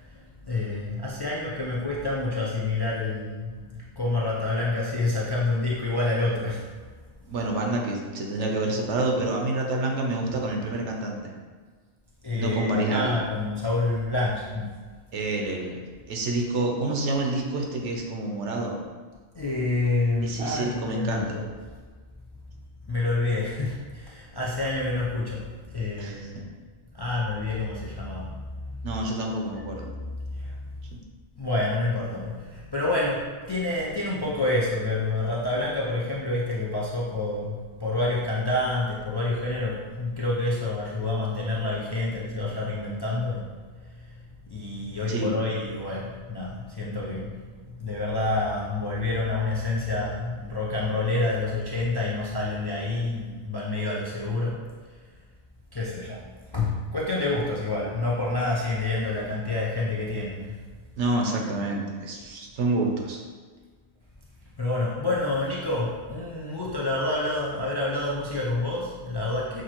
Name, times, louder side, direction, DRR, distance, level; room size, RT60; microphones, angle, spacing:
voice 1, 0.0-6.6 12.2-14.7 19.3-21.5 22.9-26.4 26.9-29.0 29.5-29.6 30.2-30.8 31.4-43.5 43.8-44.2 44.5-47.3 47.6-54.7 55.7-56.2 56.5-60.6 64.6-69.6, left 2 dB, 40° left, -6 dB, 0.3 m, -28 dB
voice 2, 7.2-11.3 12.3-13.1 15.1-18.8 20.2-21.4 26.0-26.4 28.8-29.9 30.9-31.0 45.1-45.4 61.0-63.2, right 2 dB, 85° right, 1 dB, 1.0 m, -28 dB
6.1 x 2.5 x 2.9 m, 1.5 s
omnidirectional pair, 1.2 m